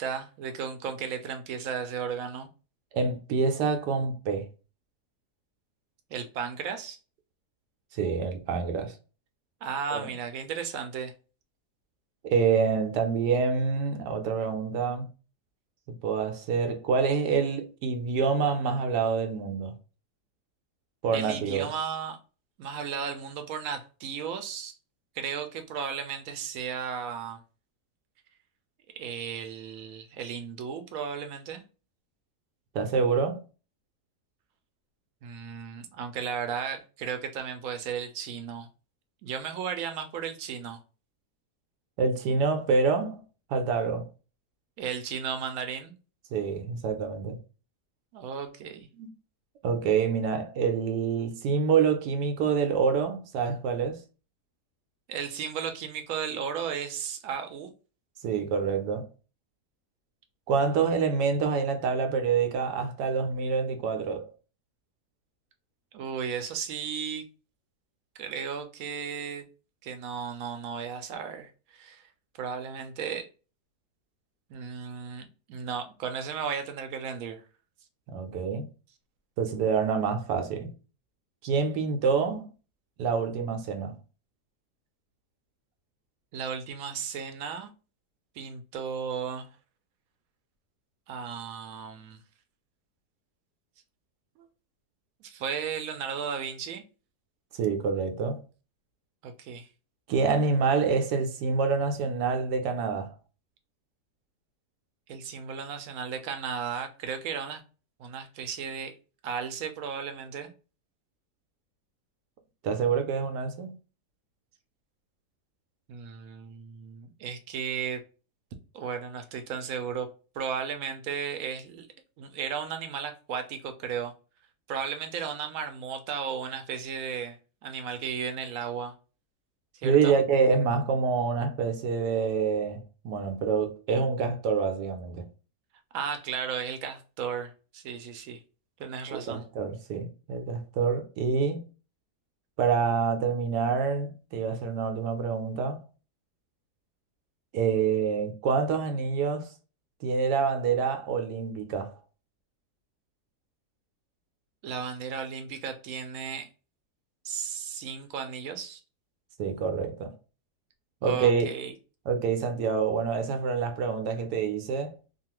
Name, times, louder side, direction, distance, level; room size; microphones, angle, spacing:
voice 1, 0.0-2.5 6.1-7.0 9.6-11.1 21.1-22.2 22.6-24.8 25.1-27.4 29.0-31.6 35.2-38.7 39.2-40.8 44.8-45.9 48.1-48.9 55.1-57.7 65.9-67.2 68.2-69.4 69.8-72.1 72.4-73.3 74.5-77.4 86.3-87.7 88.3-89.5 91.1-92.2 94.4-94.5 95.2-96.8 99.2-99.7 105.1-107.6 108.0-108.9 109.2-110.5 115.9-118.0 118.7-120.1 120.3-121.9 122.2-124.1 124.7-127.4 127.6-128.9 129.7-130.2 135.9-138.4 138.8-139.5 154.6-156.5 157.2-158.8 161.0-161.7, right 7 dB, 65° right, 0.9 m, -35 dB
voice 2, 2.9-4.5 7.9-8.9 9.9-10.0 12.2-15.1 15.9-19.7 21.0-21.7 32.7-33.4 42.0-43.2 43.5-44.1 46.3-47.4 49.0-49.1 49.6-54.0 58.2-59.1 60.5-64.3 78.1-78.7 79.4-80.7 81.4-82.5 83.0-83.9 97.5-98.4 100.1-103.1 112.6-113.7 129.8-135.3 139.1-141.6 142.6-145.8 147.5-149.5 150.0-152.0 159.4-160.1 161.0-161.5 162.1-165.0, right 5 dB, 90° right, 1.2 m, -27 dB
2.8 x 2.3 x 2.9 m
omnidirectional pair, 1.7 m